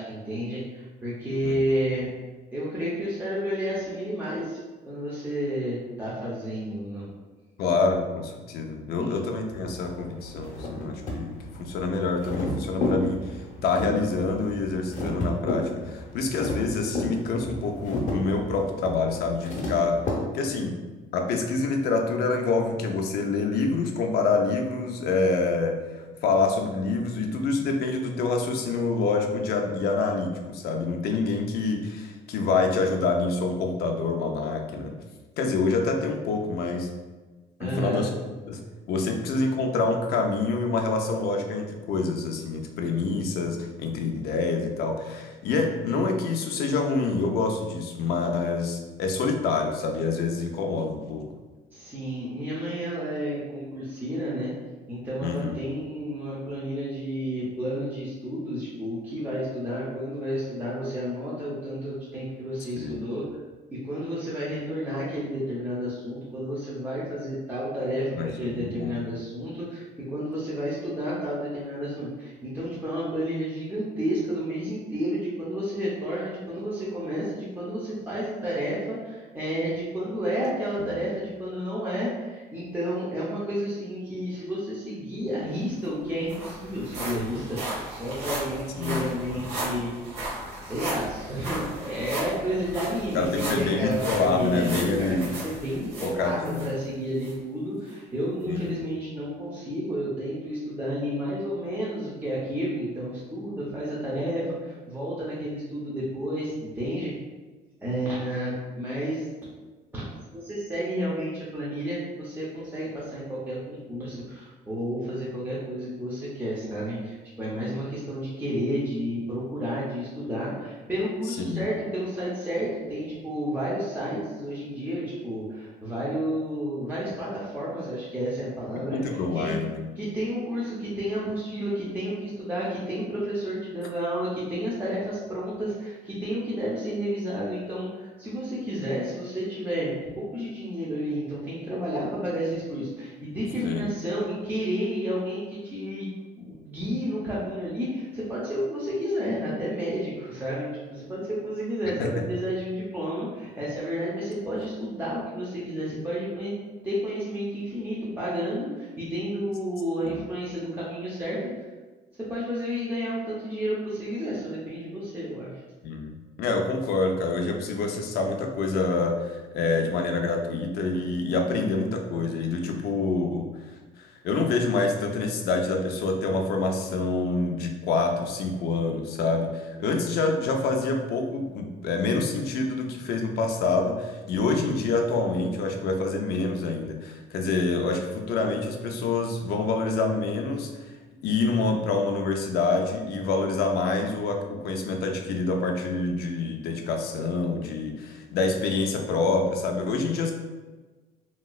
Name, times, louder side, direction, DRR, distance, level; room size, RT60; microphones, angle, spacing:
voice 1, 0.0-2.1 2.5-4.6 4.9-7.1 8.9-9.2 37.6-38.1 39.0-39.1 51.7-54.5 54.9-63.2 63.8-89.9 90.6-107.1 107.8-109.3 109.9-110.1 110.4-129.5 130.0-146.1 146.4-156.5 156.8-161.5 162.3-165.6, equal, 10° right, -8 dB, 0.7 m, -31 dB
voice 2, 7.6-20.0 20.3-20.8 21.1-34.9 35.4-36.9 37.6-38.1 38.5-38.6 38.9-51.3 55.2-55.6 62.8-63.0 68.2-69.0 80.8-81.0 88.8-89.0 93.1-95.3 96.0-96.7 98.5-98.8 121.3-121.7 128.9-129.8 143.6-143.9 152.0-152.2 160.0-160.2 165.8-173.5 174.0-190.7 191.2-200.3, left 3 dB, 70° left, 3 dB, 0.5 m, -27 dB
sound 1, 9.4-20.1, left 1 dB, 45° left, 0.8 m, -33 dB
sound 2, 85.5-85.6 85.8-96.7 97.2-97.3 97.9-98.0, right 1 dB, 85° right, 1.2 m, -36 dB
3.0 x 2.8 x 2.3 m, 1.3 s
cardioid pair, 110°, 17 cm